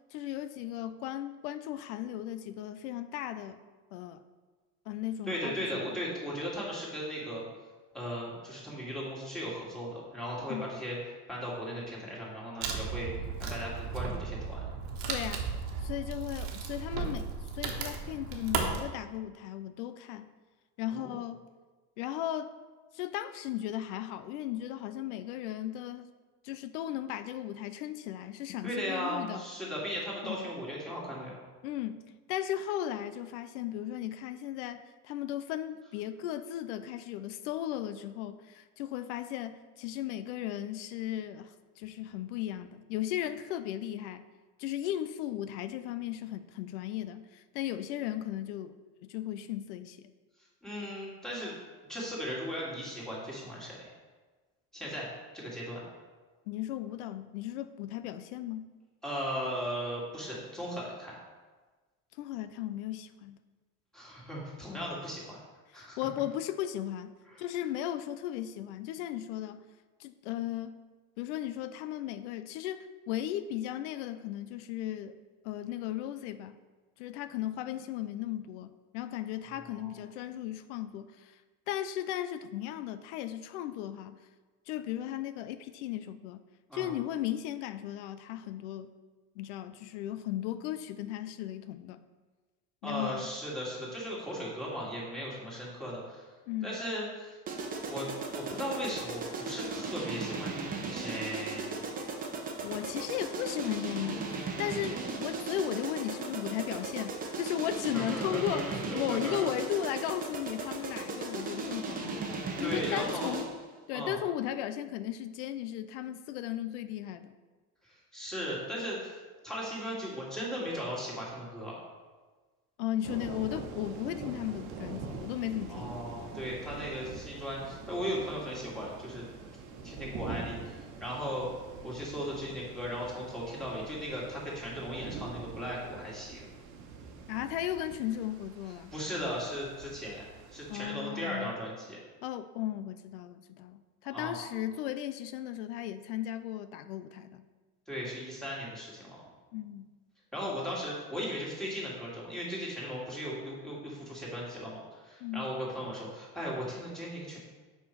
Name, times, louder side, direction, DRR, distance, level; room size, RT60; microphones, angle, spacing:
voice 1, 0.1-3.6 3.9-4.2 4.9-5.8 10.5-10.7 15.1-15.5 15.8-17.3 17.5-20.3 20.8-21.4 22.0-22.5 22.9-26.1 26.4-29.4 30.2-30.5 31.6-44.2 44.6-50.0 56.5-58.7 62.2-63.4 65.8-69.6 70.0-70.8 71.2-75.1 75.4-76.6 77.0-81.4 81.7-84.1 84.7-86.4 86.7-88.9 89.4-92.0 92.8-93.3 96.5-96.8 102.6-113.5 113.9-117.3 122.8-126.0 137.3-138.9 140.7-141.5 142.2-147.5 149.5-149.9 155.2-155.5, left 12 dB, 90° left, 12 dB, 0.5 m, -36 dB
voice 2, 5.3-7.4 7.9-11.0 11.3-13.1 13.4-14.6 20.9-21.2 28.6-31.4 50.6-51.6 51.9-53.9 54.7-55.8 59.0-61.2 63.9-65.4 65.7-66.0 67.3-67.4 79.7-79.9 86.7-86.9 92.8-96.3 96.6-97.4 97.8-100.6 100.9-101.8 102.3-102.8 107.9-109.4 112.6-113.4 113.9-114.2 117.8-121.8 125.7-129.3 129.8-131.5 131.8-136.4 138.9-140.2 140.5-142.0 144.1-144.4 147.9-149.2 150.3-157.4, equal, ahead, -6 dB, 2.3 m, -37 dB
Wood, 12.6-18.8, right 5 dB, 80° right, 1.4 m, -35 dB
sound 1, 97.5-113.6, right 3 dB, 25° right, 1.0 m, -37 dB
sound 2, 123.0-140.8, right 4 dB, 55° right, 1.2 m, -44 dB
6.1 x 5.7 x 4.6 m, 1.3 s
supercardioid pair, 125°, 34 cm